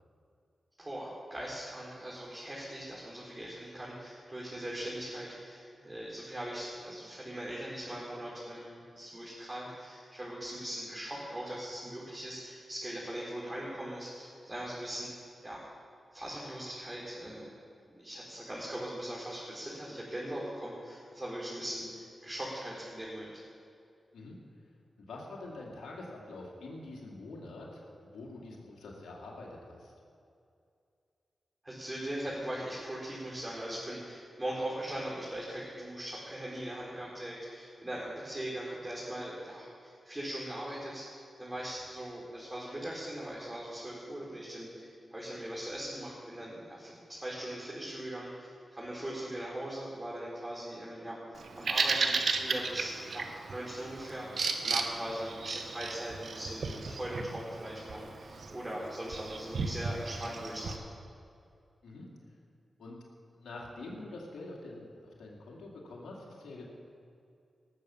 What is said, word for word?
Boah, geisteskrank, also wirklich heftig, dass man so viel Geld verdienen kann durch 'ne Selbstständigkeit. Äh, so viel habe ich also verdienen meine Eltern nicht mal im Monat, ähm, das ist wirklich krank. Ich war wirklich so 'n bisschen geschockt auch, dass es möglich ist, das Geld einfach irgendwo reingekommen ist. Ist einfach so 'n bisschen, ja, Fassungslosigkeit. Äh, ich hatte der ganze Körper so 'n bisschen fast gezittert, ich habe Gänsehaut bekommen. Das war wirklich so 'n bisschen Geschocktheit in dem Moment. Mhm. Und was war denn dein Tagesablauf in diesem Monat, wo du diesen Umsatz erarbeitet hast? Also, zu dem Zeitpunkt war ich echt produktiv, muss ich sagen. Also, ich bin morgens aufgestanden, habe mich gleich kalt geduscht, habe kein Handy in der Hand gehabt direkt, bin dann am P C gegangen, habe da erst mal, ja, vier Stunden gearbeitet. Dann war ich so das war so Mittagszeit, da war ich so war so zwölf Uhr, da bin ich dann habe ich dann mir was zu essen gemacht, bin dann, ja, für zwei Stunden ins Fitnessstudio gegangen, kam dann vierzehn Uhr wieder nach Hause, war dann quasi, ähm, ja, am Arbeiten wieder bis, ja, neunzehn Uhr ungefähr. Danach quasi in der Freizeit 'n bisschen Freunde getroffen vielleicht noch oder sonst was. Also, lief sehr entspannt, würde ich sagen. Mhm. Und nachdem du das Geld auf den auf dein Konto bekommen hast, hast du ja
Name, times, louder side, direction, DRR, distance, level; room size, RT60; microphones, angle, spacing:
voice 1, 0.8-15.6 16.1-17.5 18.0-23.4 31.6-51.2 51.6-60.8, right 1 dB, 25° right, -5 dB, 4.0 m, -40 dB
voice 2, 25.0-29.9 61.8-62.1 62.8-63.0 63.3-66.6, left 2 dB, 80° left, -2 dB, 2.3 m, -45 dB
Bird vocalization bird call bird song, 51.4-60.8, right 4 dB, 70° right, 1.1 m, -35 dB
18.0 x 7.6 x 7.1 m, 2.4 s
supercardioid pair, 40°, 0 cm